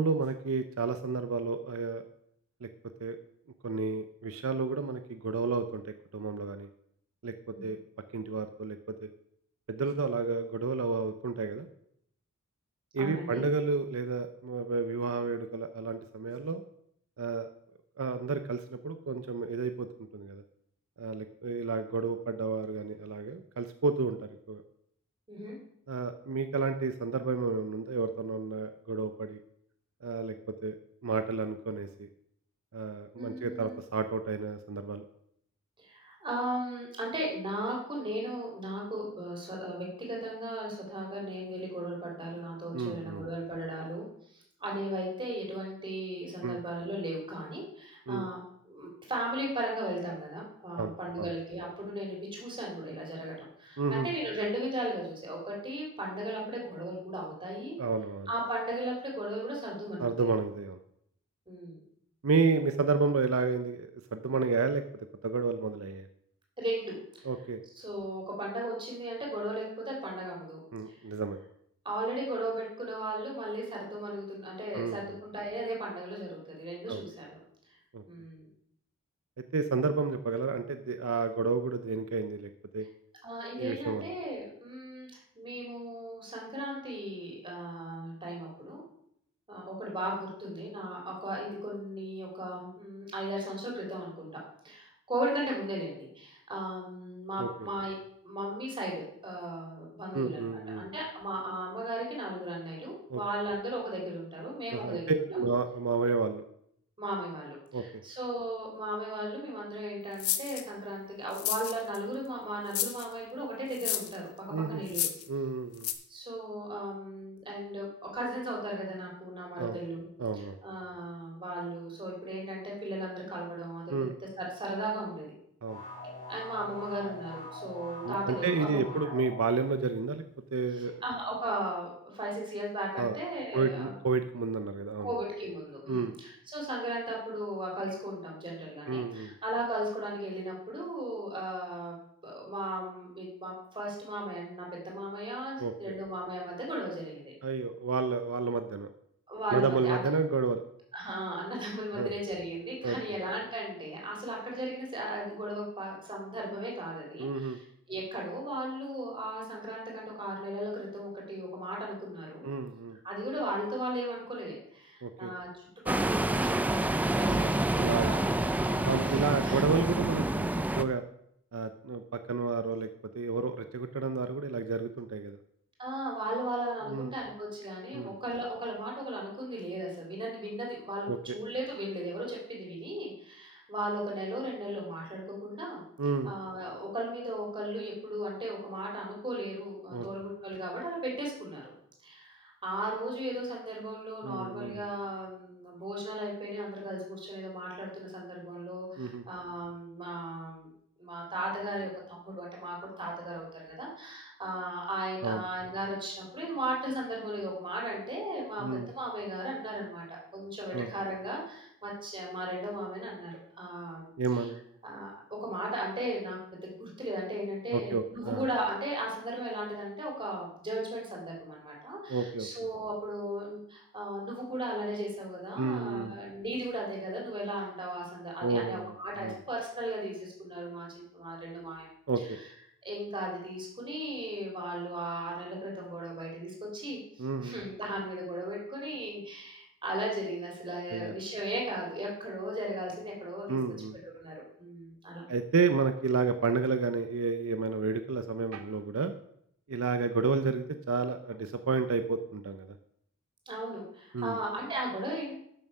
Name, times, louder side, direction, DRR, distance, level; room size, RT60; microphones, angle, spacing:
voice 1, 0.0-2.0 2.6-2.7 3.0-3.2 3.6-6.7 7.2-7.8 8.1-9.1 9.7-11.7 12.9-16.6 17.2-17.5 18.0-20.4 21.0-24.6 25.9-29.4 30.0-30.3 30.6-30.8 31.0-32.1 32.7-35.0 42.7-43.2 46.4-46.6 48.1-48.3 50.8-51.3 53.8-54.1 57.8-58.3 60.0-60.8 62.2-64.8 65.2-66.1 67.2-67.6 70.7-71.4 74.7-75.1 76.9-77.0 77.9-78.0 79.5-82.9 83.6-84.1 97.4-97.5 100.1-100.9 103.1-103.2 104.7-106.4 107.7-107.8 114.5-114.8 115.3-115.9 119.6-119.8 120.2-120.6 123.9-124.2 125.6-125.8 128.0-130.2 130.5-131.0 133.0-133.2 133.5-135.1 135.9-136.1 138.9-139.3 145.6-145.9 147.4-148.9 149.5-150.6 152.0-152.1 152.8-153.0 157.2-157.6 162.4-163.0 165.0-165.3 167.3-168.1 168.8-171.0 171.5-172.9 173.1-175.4 176.9-177.1 177.9-178.1 181.1-181.2 186.0-186.3 189.9-190.1 194.2-194.8 199.0-199.2 205.2-205.4 208.6-208.9 210.7-210.9 214.2-214.6 217.7-218.5 222.1-222.5 225.6-226.2 228.4-229.4 232.1-232.4 237.2-237.6 240.9-241.1 243.5-244.0 245.3-249.1 249.7-252.8 254.1-254.4, right 4 dB, 70° right, 9 dB, 0.6 m, -31 dB
voice 2, 13.0-13.4 25.3-25.6 33.2-33.8 35.8-44.1 44.3-48.4 48.7-57.8 58.3-60.1 61.5-61.8 66.6-67.3 67.8-70.6 71.9-77.4 78.0-78.5 83.2-88.8 89.5-94.3 94.6-98.0 98.2-105.5 107.0-114.3 114.7-115.1 116.1-120.1 120.3-123.8 124.4-125.3 126.3-129.0 130.7-134.0 135.0-147.3 149.3-150.0 150.9-162.5 163.0-169.6 175.8-185.8 186.2-191.7 192.0-200.7 201.0-214.1 214.3-214.4 214.8-231.9 232.8-243.6 244.2-245.2 253.5-255.3, right 1 dB, 25° right, -1 dB, 3.6 m, -37 dB
sound 1, 110.2-110.6 111.3-112.0 112.7-113.0 113.7-114.2 114.9-115.3 115.8-115.9, left 12 dB, 85° left, 1.1 m, -31 dB
sound 2, 125.7-130.3, left 2 dB, 35° left, 3.9 m, -43 dB
sound 3, 165.9-170.8, right 1 dB, 5° right, 0.4 m, -28 dB
12.5 x 7.3 x 5.5 m, 0.71 s
head